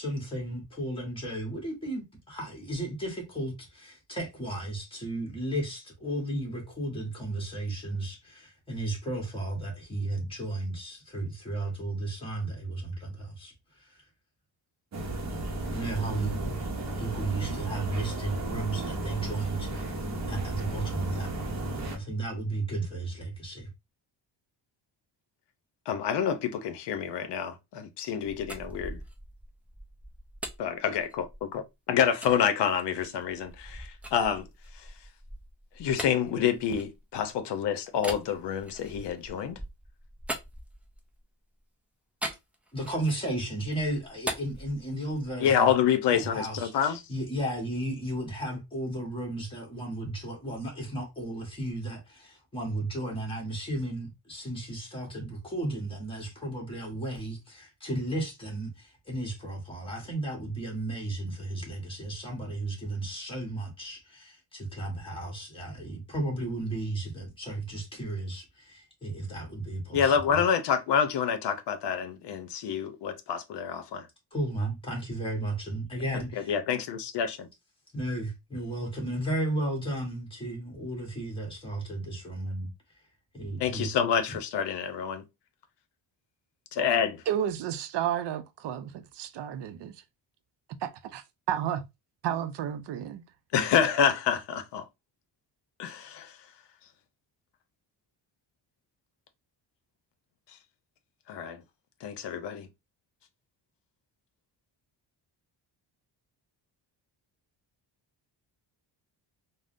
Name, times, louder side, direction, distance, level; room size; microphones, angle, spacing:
voice 1, 0.0-14.0 15.7-16.6 17.0-20.0 20.3-23.7 42.7-45.7 46.1-70.4 74.3-76.6 77.9-82.7 83.3-83.9, right 1 dB, 10° left, 1.1 m, -34 dB
sound 1, 14.9-22.0, right 2 dB, 40° right, 0.8 m, -34 dB
voice 2, 25.9-29.0 30.6-34.5 35.8-39.6 45.4-47.0 69.9-74.1 76.1-77.5 83.6-85.2 86.8-87.2 93.5-94.8 95.8-96.3 101.3-101.6 102.0-102.7, left 8 dB, 70° left, 0.7 m, -28 dB
sound 2, 28.1-31.6 32.2-32.4 33.0-37.4 38.0-41.2 42.2-43.3 43.6-45.4, right 1 dB, 5° right, 0.3 m, -41 dB
voice 3, 87.3-89.9 90.8-91.8 92.2-93.2, right 10 dB, 70° right, 0.6 m, -32 dB
3.5 x 2.1 x 2.5 m
cardioid pair, 155°, 44 cm